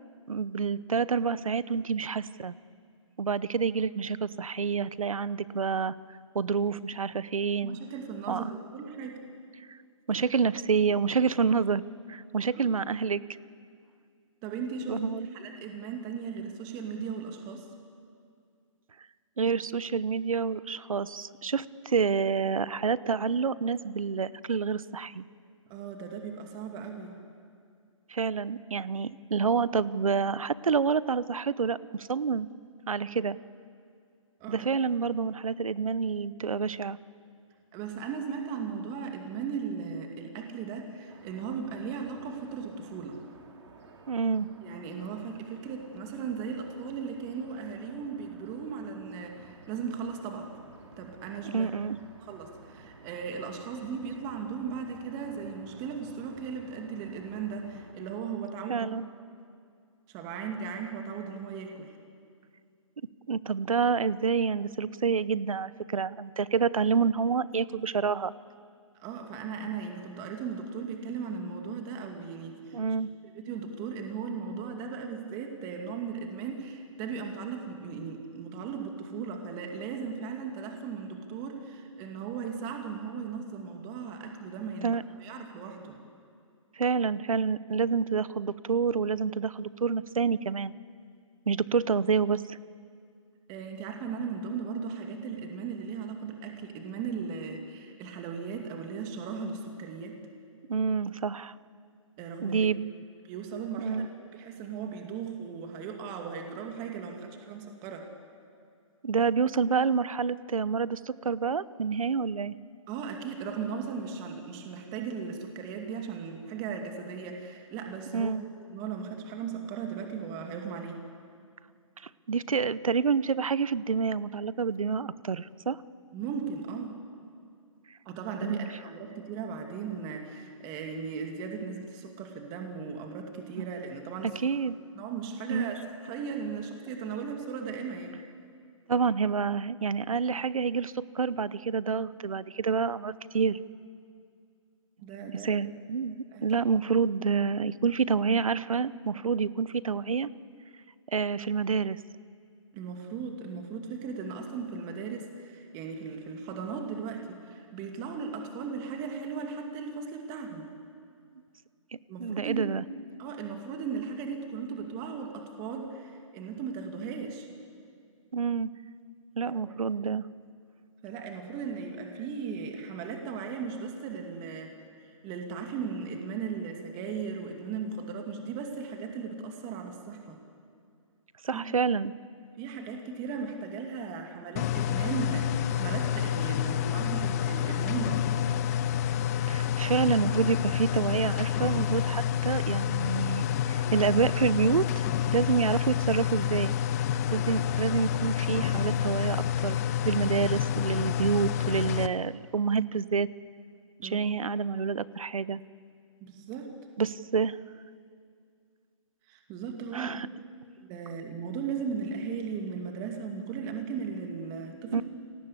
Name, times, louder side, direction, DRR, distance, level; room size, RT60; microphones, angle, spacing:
voice 1, 0.3-2.5 3.2-5.9 6.3-7.8 8.3-8.5 9.7-9.8 10.1-11.8 12.1-13.2 14.9-15.3 19.4-25.2 28.1-32.5 32.9-33.4 34.5-37.0 44.1-44.5 51.5-52.0 58.7-59.0 63.3-68.3 72.7-73.1 84.8-85.0 86.8-90.7 91.5-92.6 100.7-101.5 102.4-102.9 103.8-104.1 109.0-112.5 118.1-118.4 122.3-125.8 128.4-128.7 133.6-133.7 134.4-134.8 135.5-135.7 138.9-143.6 145.4-150.3 151.1-152.0 162.2-162.8 168.3-168.7 169.4-170.3 181.4-182.1 189.5-195.1 195.3-196.7 197.3-203.3 204.0-205.6 207.0-207.6 209.9-210.3 214.9-215.0, right 5 dB, 85° right, 18 dB, 0.9 m, -28 dB
voice 2, 7.6-9.2 12.5-12.8 14.4-15.0 15.3-17.7 25.7-27.2 34.4-34.7 37.7-43.2 44.6-50.5 51.0-51.7 52.2-59.0 60.1-61.9 68.9-72.8 73.3-84.9 85.2-86.0 93.5-100.2 102.2-102.7 103.2-104.0 104.3-108.1 112.9-118.3 118.7-121.0 126.1-127.0 128.1-134.4 135.0-138.2 145.0-145.6 146.3-146.4 152.7-160.7 162.1-162.7 163.2-167.5 169.5-169.6 171.0-174.7 175.0-180.4 181.5-181.6 182.6-188.2 204.0-204.2 206.2-206.7 209.3-210.2 210.9-215.0, right 6 dB, 25° right, 3 dB, 2.3 m, -37 dB
sound 1, 41.1-57.9, right 3 dB, 55° right, 3.8 m, -53 dB
sound 2, 184.6-202.1, left 10 dB, 30° left, 0.8 m, -28 dB
29.5 x 19.5 x 8.4 m, 2.3 s
hypercardioid pair, 150°, 17 cm